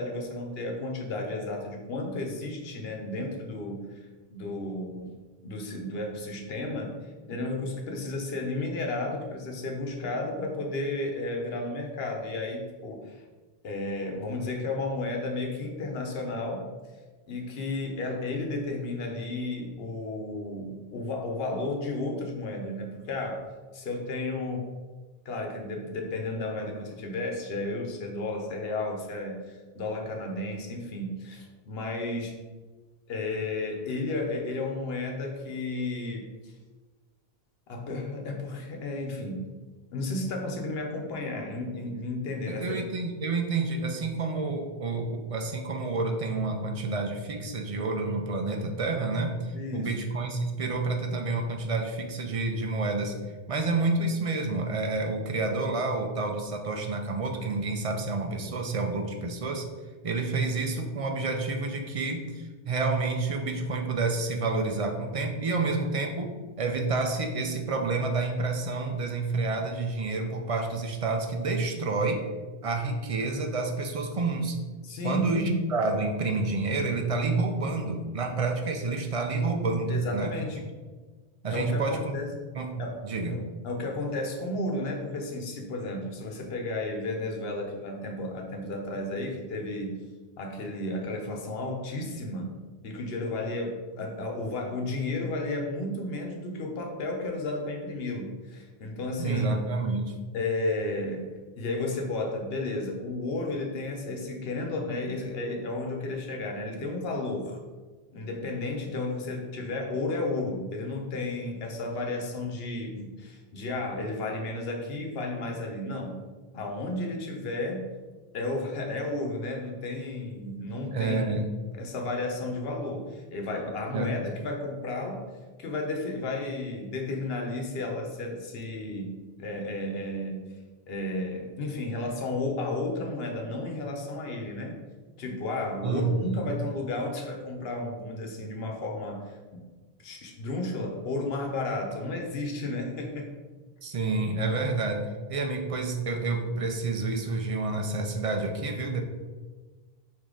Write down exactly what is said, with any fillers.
de você não ter a quantidade exata de quanto existe, né, dentro do, do, do, do ecossistema, ele é um recurso que precisa ser ali minerado, que precisa ser buscado para poder é, virar no mercado. E aí, tipo, é, vamos dizer que é uma moeda meio que internacional e que ele determina ali o, o, o valor de outras moedas, né? Porque ah, se eu tenho, claro que de- dependendo da moeda que você tiver, se é euro, se é dólar, se é real, se é dólar canadense, enfim. Mas é, ele, é, ele é uma moeda que a per- é porque, é, enfim, eu não sei se você está conseguindo me acompanhar, em, em- em entender essa. Eu entendi, eu entendi. Assim como o, o- assim como o ouro tem uma quantidade fixa de ouro no planeta Terra, né? O Isso. Bitcoin se inspirou para ter também uma quantidade fixa de, de moedas. Mas é muito isso mesmo. É, é, o criador lá, o tal do Satoshi Nakamoto, que ninguém sabe se é uma pessoa, se é um grupo de pessoas, ele fez isso com o objetivo de que realmente o Bitcoin pudesse se valorizar com o tempo e, ao mesmo tempo, evitasse esse problema da impressão desenfreada de dinheiro por parte dos estados que destrói a riqueza das pessoas comuns. Quando o Sim, Estado imprime dinheiro, ele está ali roubando. Na prática, é isso, ele está ali roubando, né? exatamente. A É o que gente pode. com- acontece. com- É, Diga. é o que acontece com o muro, né? Porque assim, se, por exemplo, se você pegar aí Venezuela que há tempo, há tempos atrás aí, que teve aquele, aquela inflação altíssima e que o dinheiro valia, a- a- o, va- o dinheiro valia muito menos do que o papel que era usado para imprimi-lo. Então, assim, Exatamente. é, e aí você bota, beleza, o ouro ele tem esse, esse querendo ou não, é, esse- é é onde eu queria chegar, né? Ele tem um valor, independente de onde você tiver, ouro é ouro. Ele não tem essa variação de, de ah, ele vale menos aqui, vale mais ali. Não. Aonde ele tiver é, o, é ouro, né? Não tem, não tem É, essa variação de valor. Ele vai, a é, moeda que vai comprá-lo, que vai, defi- vai determinar ali se ela se, se é, é, é, é, enfim, em relação ao- a outra moeda, não em relação a ele, né? Tipo, ah, o ouro nunca vai ter um lugar onde você vai comprar, um, vamos dizer assim, de uma forma esdrúxula, ouro mais barato. Não existe, né? sim, é verdade. E, amigo, pois eu, eu preciso ir, surgiu uma necessidade aqui, viu?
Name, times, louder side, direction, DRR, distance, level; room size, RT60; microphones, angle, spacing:
voice 1, 0.0-4.0 4.3-5.1 5.4-7.0 7.3-13.2 13.6-16.7 17.3-23.4 23.7-24.6 25.2-32.3 33.1-36.5 37.7-39.5 39.9-42.8 49.5-50.0 74.8-75.7 79.9-80.6 81.5-82.3 82.8-83.0 83.3-90.0 90.4-92.5 92.8-99.5 100.3-101.3 101.5-107.6 108.1-116.2 116.5-117.9 118.3-121.3 121.7-125.2 125.6-130.4 130.9-134.8 135.2-139.6 140.0-143.3, left 2 dB, 75° left, 1 dB, 1.0 m, -33 dB
voice 2, 42.5-53.1 53.5-59.7 60.0-72.3 72.6-74.6 75.0-80.4 81.4-82.1 82.5-83.4 99.2-100.2 120.9-121.5 123.9-124.1 135.8-136.4 143.8-149.0, right 3 dB, 50° right, 3 dB, 0.4 m, -29 dB
5.0 x 2.8 x 3.7 m, 1.3 s
omnidirectional pair, 1.0 m